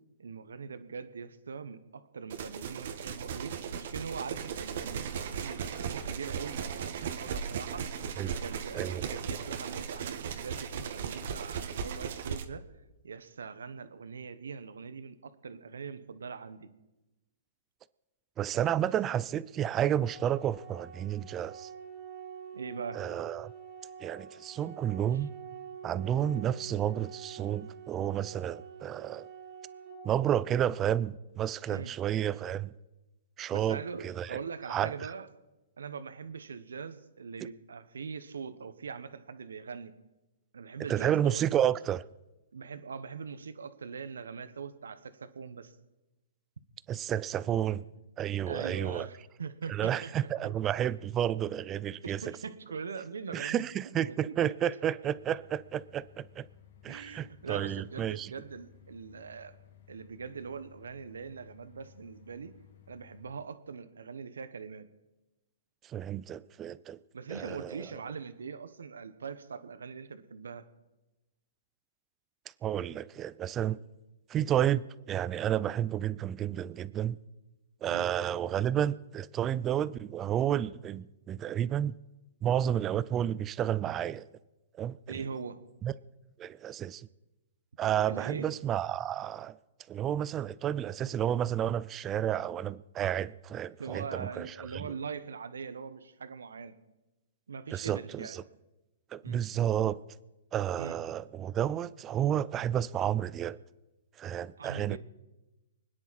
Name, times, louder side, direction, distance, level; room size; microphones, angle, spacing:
voice 1, 0.2-3.5 3.8-7.9 8.3-12.6 13.0-16.7 18.8-18.9 22.5-23.0 25.1-25.3 31.7-31.9 33.5-35.3 35.8-39.9 40.5-41.5 42.5-45.7 48.4-50.3 52.0-54.2 56.9-59.5 59.9-62.5 62.9-64.9 67.1-70.6 77.9-78.1 85.1-85.6 88.1-88.6 93.8-96.8 97.5-98.4 99.2-99.4 100.8-101.0 104.6-105.0, right 5 dB, 90° right, 1.0 m, -42 dB
sound 1, 2.3-12.4, right 7 dB, 60° right, 1.4 m, -37 dB
voice 2, 8.7-9.2 18.4-21.7 23.0-23.5 24.0-25.3 25.8-29.3 30.0-32.7 33.4-34.4 34.7-35.1 40.9-42.0 46.9-47.9 48.2-49.1 49.7-52.3 53.3-56.5 56.8-58.3 65.8-67.0 67.3-67.8 72.6-73.8 74.3-77.2 77.8-81.9 82.4-84.3 84.8-85.2 85.8-85.9 86.4-87.1 87.8-89.6 89.9-94.8 97.7-98.4 99.1-100.0 100.5-103.6 104.2-105.0, right 10 dB, 20° right, 0.4 m, -31 dB
Organ, 20.0-31.0, right 7 dB, 40° right, 2.3 m, -47 dB
sound 2, 55.0-63.4, left 11 dB, 65° left, 2.2 m, -58 dB
25.5 x 10.0 x 4.2 m
hypercardioid pair, 145°, 0 cm